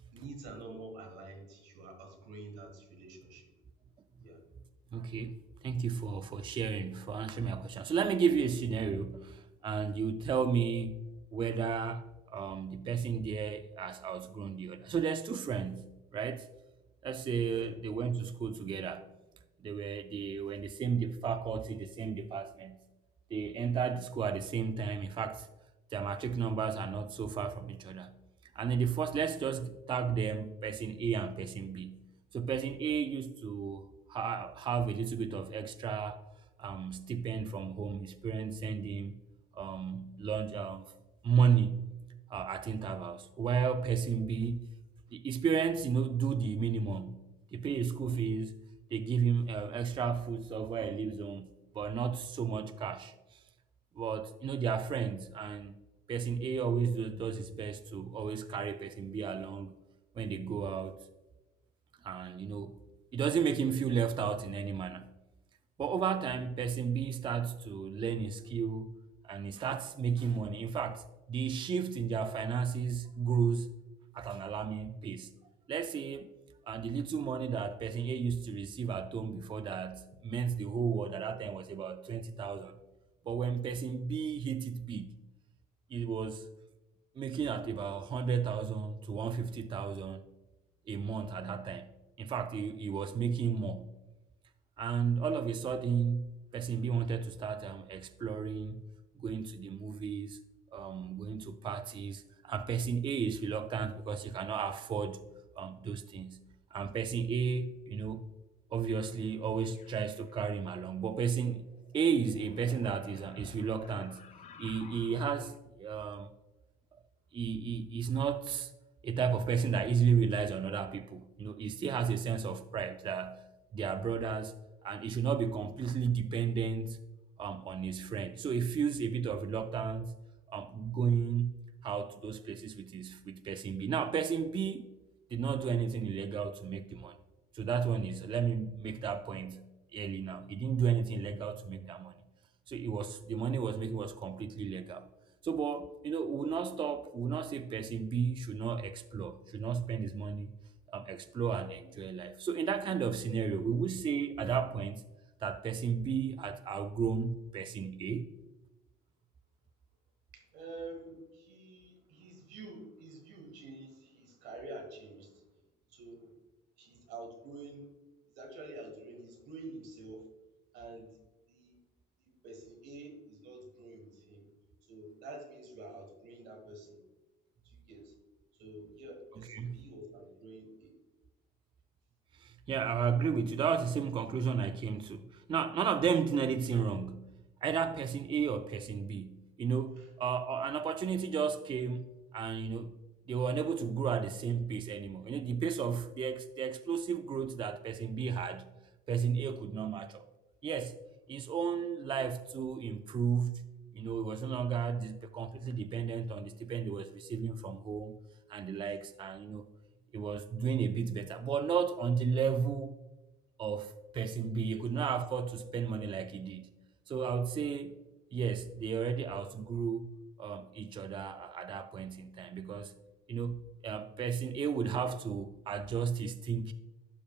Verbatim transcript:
needs are no more aligned, you are outgrowing that relationship. Yeah. Okay, thank you for for sharing, for answering my question. So let me give you a scenario, and you tell me whether um the person there has outgrown the other. So there's two friends, right? Let's say they went to school together. They were they were in the same de- faculty, the same department. They entered the school at the same time. In fact, their matric numbers are not so far from each other. And in the first, let's just tag them person A and person B. So person A used to ha- have a little bit of extra um, stipend from home. His parents send him um, lunch um, money uh, at intervals. While person B, his parents, you know, do the minimum. They pay his school fees. They give him uh, extra food stuff where he lives on, but not so much cash. But you know, they are friends, and person A always do, does his best to always carry person B along when they go out, and you know, it doesn't make him feel left out in any manner. But over time, person B starts to learn a skill and he starts making money. In fact, the shift in their finances grows at an alarming pace. Let's say uh, the little money that person A used to receive at home before that meant the whole world at that time was about twenty thousand. But when person B hit it big, it was making at about one hundred thousand to one hundred fifty thousand a month at that time. In fact, he, he was making more. And all of a sudden, person B wanted to start um, exploring, going to the movies, um, going to parties, and person A is reluctant because he cannot afford um, those things. And person A, you know, obviously always tries to carry him along. But person A is a person that is uh, is reluctant. He he has um, he, he is not a type of person that easily relies on other people. You know, he still has a sense of pride that they are brothers and he should not be completely dependent um, on his friend. So he feels a bit of reluctance um, going out to those places with his with person B. Now, person B did not do anything illegal to make the money. So that one is, let me make that point early now. He didn't do anything illegal to make that money. So it was the money he was making was completely legal. So, but you know, we will not stop. We will not say person B should not explore, should not spend his money, um, explore and enjoy life. So, in that kind of scenario, we would say at that point that person B had outgrown person A. Um, he his view his view changed, his career changed, so he's outgrowing. He's actually outgrowing. He's growing himself, and the the person A is not growing with him. So that means you are outgrowing that person. Do you get? So yeah, person Okay. B was outgrowing A. Yeah, I agree with you. That was the same conclusion I came to. Now, none of them did anything wrong, either person A or person B. You know, uh, uh, an opportunity just came, and you know they were unable to grow at the same pace anymore. You know, the pace of the ex- the explosive growth that person B had, person A could not match up. Yes, his own life too improved. You know, he was no longer de- completely dependent on the stipend he was receiving from home and the likes, and you know he was doing a bit better, but not on the level of person B. He could not afford to spend money like he did. So I would say yes, they already outgrew um, each other a- at that point in time because you know uh, person A would have to adjust his thinking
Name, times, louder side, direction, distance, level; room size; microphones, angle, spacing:
voice 1, 0.1-3.5 4.2-4.4 17.4-17.7 160.3-165.4 165.9-166.3 166.8-167.9 168.4-170.3 170.7-171.2 171.5-171.8 172.3-174.5 174.9-177.0 177.6-178.1 178.6-181.0 190.0-190.1 214.7-214.8, right 2 dB, 90° right, 1.6 m, -48 dB
voice 2, 4.9-11.1 11.3-16.5 17.0-19.1 19.6-22.8 23.3-25.5 25.9-28.1 28.6-32.0 32.3-36.2 36.6-39.2 39.5-40.9 41.2-41.9 42.3-44.7 45.1-47.3 47.5-48.6 48.9-53.4 54.0-55.7 56.1-59.7 60.2-61.0 62.0-62.7 63.1-65.1 65.8-69.0 69.2-73.7 74.1-75.3 75.7-76.3 76.7-82.8 83.3-85.2 85.9-86.5 87.2-90.2 90.9-91.9 92.2-93.9 94.8-98.9 99.2-100.4 100.7-105.2 105.6-106.4 106.7-108.2 108.7-111.7 111.9-114.3 114.6-116.3 117.3-118.7 119.0-123.4 123.7-124.6 124.8-127.0 127.4-130.2 130.5-134.9 135.3-137.2 137.5-142.2 142.7-145.1 145.4-150.5 150.9-155.0 155.4-158.3 179.3-179.8 182.3-193.0 193.3-198.7 199.1-200.3 200.6-201.0 201.3-203.7 203.9-208.2 208.5-209.7 210.1-213.0 213.6-216.7 217.1-218.0 218.3-222.9 223.3-226.7, right 6 dB, 30° right, 0.3 m, -33 dB
sound 1, 109.2-110.4 110.8-115.6, left 6 dB, 40° left, 0.6 m, -55 dB
11.5 x 5.2 x 2.4 m
cardioid pair, 110°, 17 cm